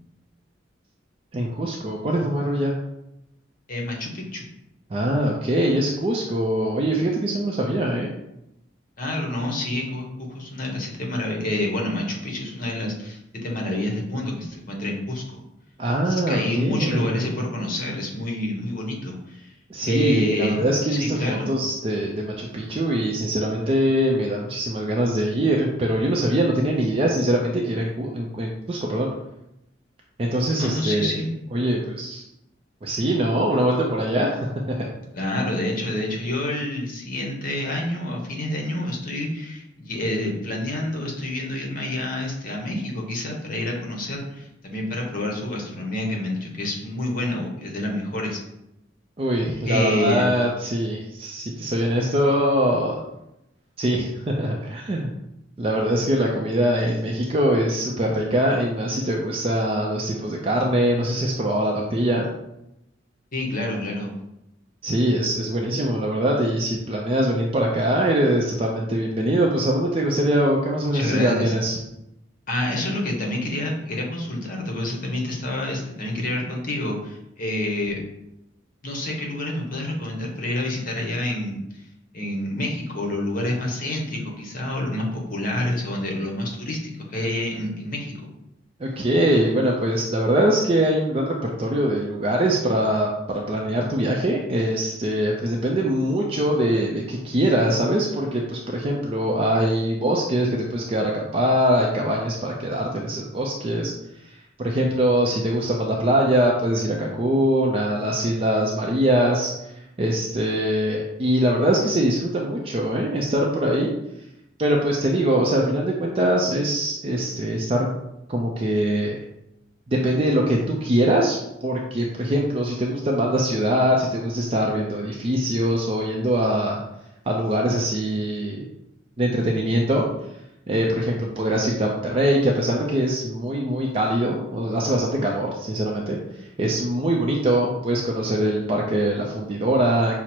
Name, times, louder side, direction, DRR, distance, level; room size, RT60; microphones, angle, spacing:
voice 1, 1.3-2.7 4.9-8.1 15.8-17.4 19.7-29.1 30.2-31.2 31.5-32.2 32.8-34.9 49.2-53.0 53.8-55.1 55.6-62.3 64.8-71.8 88.8-103.9 104.3-109.7 110.0-113.9 114.6-117.9 118.3-119.2 119.9-126.8 127.3-128.6 129.2-130.0 130.7-140.2, right 1 dB, 30° right, -1 dB, 0.5 m, -23 dB
voice 2, 3.7-4.5 9.0-15.4 16.1-19.5 19.8-21.5 30.6-31.3 35.1-48.4 49.6-50.3 63.3-64.1 70.9-71.5 72.5-78.0 78.8-81.6 82.1-88.3, left 1 dB, 50° left, 0 dB, 1.0 m, -28 dB
6.0 x 2.0 x 4.3 m, 0.87 s
head